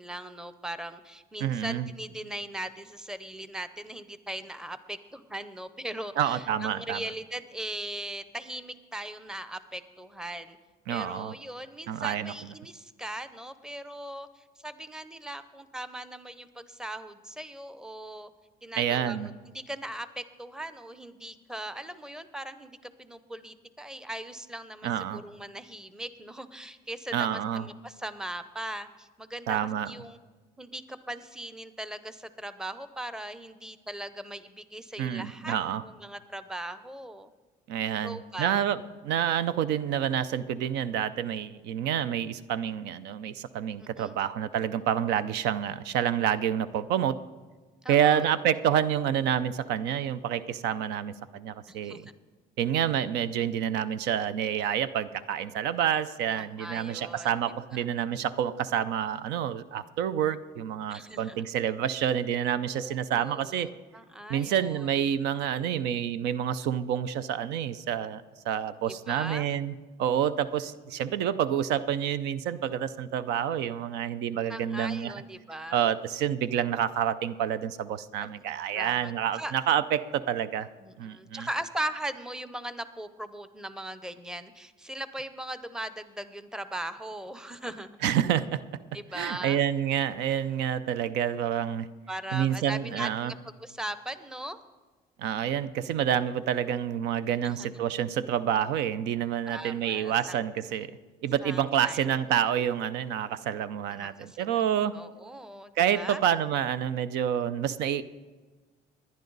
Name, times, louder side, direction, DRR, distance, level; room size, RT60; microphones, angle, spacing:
voice 1, 0.0-10.6 10.9-18.3 18.6-30.2 30.6-35.6 35.9-37.3 38.0-38.6 43.8-44.2 47.8-48.3 51.7-52.1 56.4-57.3 57.7-57.9 60.9-61.4 62.8-65.1 69.1-69.4 74.5-75.8 78.2-78.3 78.7-79.5 80.8-88.0 88.9-89.6 92.1-93.3 93.6-94.6 97.4-97.8 98.1-98.2 99.5-100.4 101.4-102.2 103.9-104.6 104.9-106.2, right 1 dB, 5° right, 12 dB, 0.7 m, -39 dB
voice 2, 1.4-1.9 6.2-7.0 10.9-11.3 11.9-12.3 18.8-19.3 24.8-25.2 27.1-27.7 29.5-29.9 35.0-35.8 37.7-47.2 47.9-52.0 52.6-63.7 64.3-69.7 70.0-75.1 75.7-80.7 81.0-81.5 88.0-88.6 89.1-91.9 92.3-93.3 95.2-100.9 101.2-104.9 105.8-108.0, right 9 dB, 90° right, 15 dB, 0.6 m, -28 dB
20.0 x 10.5 x 4.0 m, 1.3 s
cardioid pair, 110°, 17 cm